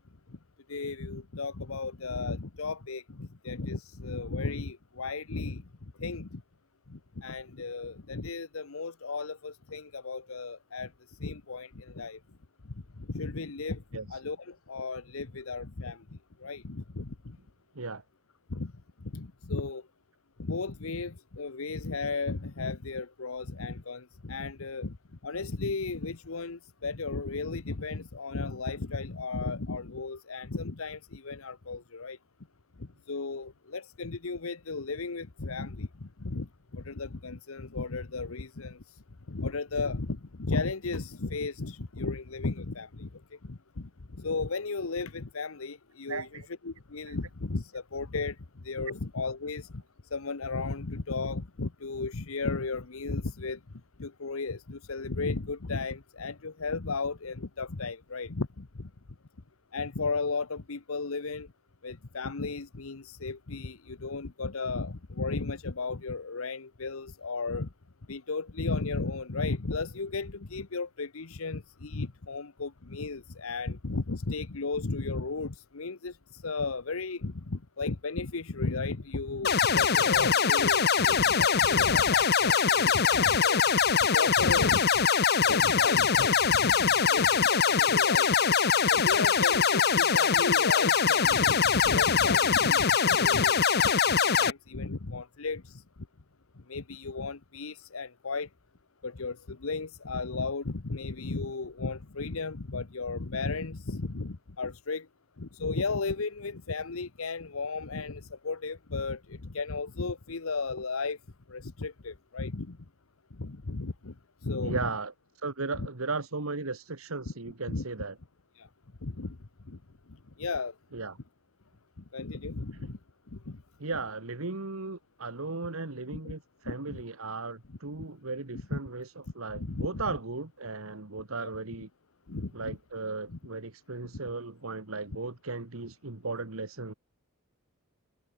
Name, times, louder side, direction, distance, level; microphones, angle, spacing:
voice 1, 0.7-5.6 6.0-6.4 6.9-10.9 11.2-12.2 13.0-13.8 14.1-16.0 16.4-17.4 18.5-18.7 19.1-19.8 20.4-24.9 25.2-32.2 32.8-36.5 36.7-38.8 39.3-43.1 43.4-48.4 48.6-49.8 50.1-53.6 54.0-58.9 59.7-61.5 61.8-67.7 68.1-83.7 84.1-84.8 85.4-88.6 88.9-95.8 96.7-98.5 99.0-105.1 105.4-111.2 111.5-112.8 113.4-114.1 114.4-114.9 115.8-115.9 117.7-117.8 118.6-118.7 119.0-119.4 119.7-119.8 120.4-120.7 122.1-123.0 123.3-123.6 126.1-126.3 126.7-127.0 127.7-127.8 128.7-128.8 129.5-130.2 131.4-131.5 132.3-132.8 133.3-133.4, left 3 dB, 80° left, 1.0 m, -35 dB
voice 2, 46.1-46.5 47.1-47.2 114.6-118.2 120.9-121.2 122.7-122.9 123.8-131.9 132.5-136.9, right 3 dB, 80° right, 1.9 m, -36 dB
sound 1, 79.4-94.5, left 6 dB, 45° left, 1.0 m, -23 dB
head